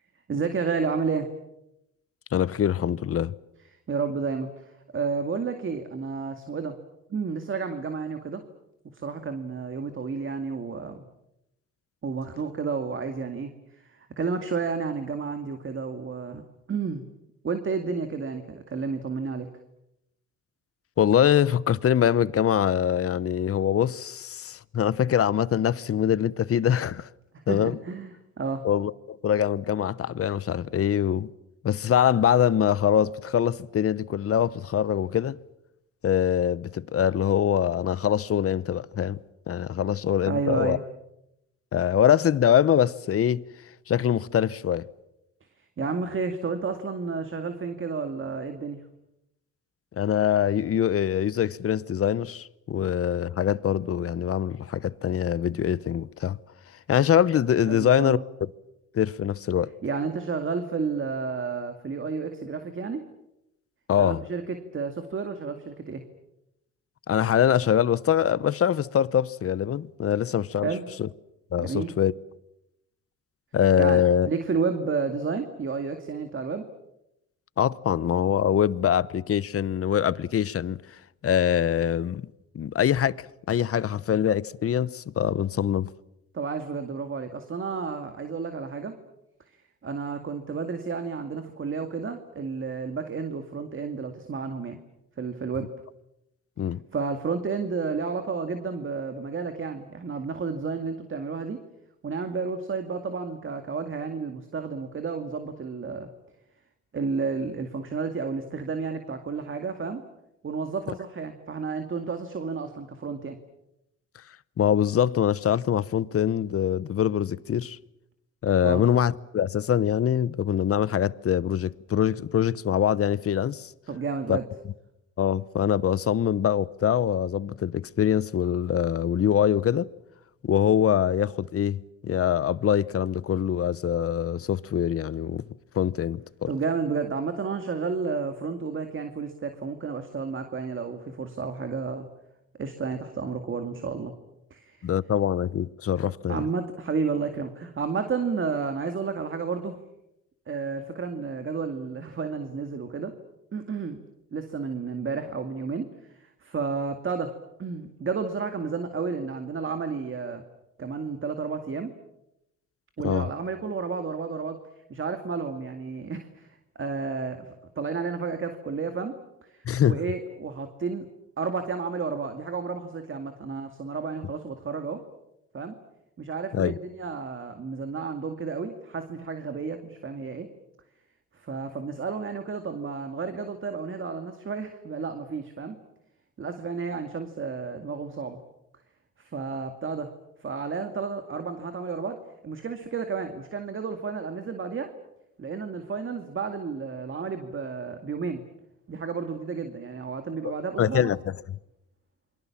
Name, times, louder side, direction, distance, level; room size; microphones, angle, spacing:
voice 1, 0.3-1.3 3.9-6.8 7.1-8.4 8.9-11.0 12.0-16.4 16.7-17.1 17.4-19.5 27.3-28.7 40.2-40.8 45.8-48.9 57.7-58.2 59.8-63.0 64.0-66.0 70.6-70.9 71.6-71.9 73.8-76.6 86.3-88.9 89.8-94.8 95.2-95.7 96.9-101.6 102.0-106.1 106.9-110.0 110.4-113.4 118.6-118.8 123.9-124.4 136.5-142.1 142.6-144.1 144.5-144.9 146.3-149.8 150.5-153.1 153.5-154.0 154.3-157.3 157.6-160.4 160.8-161.9 163.0-164.6 164.9-169.2 169.4-171.1 171.4-175.0 175.5-175.8 176.2-180.5 181.3-185.8 186.4-188.4 189.2-190.1 190.4-194.9 195.4-198.4 198.9-201.1, right 5 dB, 40° right, 2.3 m, -31 dB
voice 2, 2.3-3.3 21.0-27.1 27.5-27.8 28.6-31.3 31.6-35.4 36.0-39.2 39.5-40.8 41.7-43.4 43.9-44.9 50.0-56.4 56.9-58.2 58.9-59.7 63.9-64.2 67.1-70.7 71.0-71.1 71.5-72.1 73.5-74.3 77.6-80.8 81.2-82.2 82.5-85.9 96.6-96.8 114.6-117.8 118.4-123.7 124.3-124.4 125.2-129.9 130.4-135.4 135.7-136.5 144.8-146.4 163.0-163.3 169.6-170.0 176.5-176.8 200.8-201.2, left 9 dB, 50° left, 0.9 m, -23 dB
28.5 x 23.5 x 7.3 m
cardioid pair, 90°, 30 cm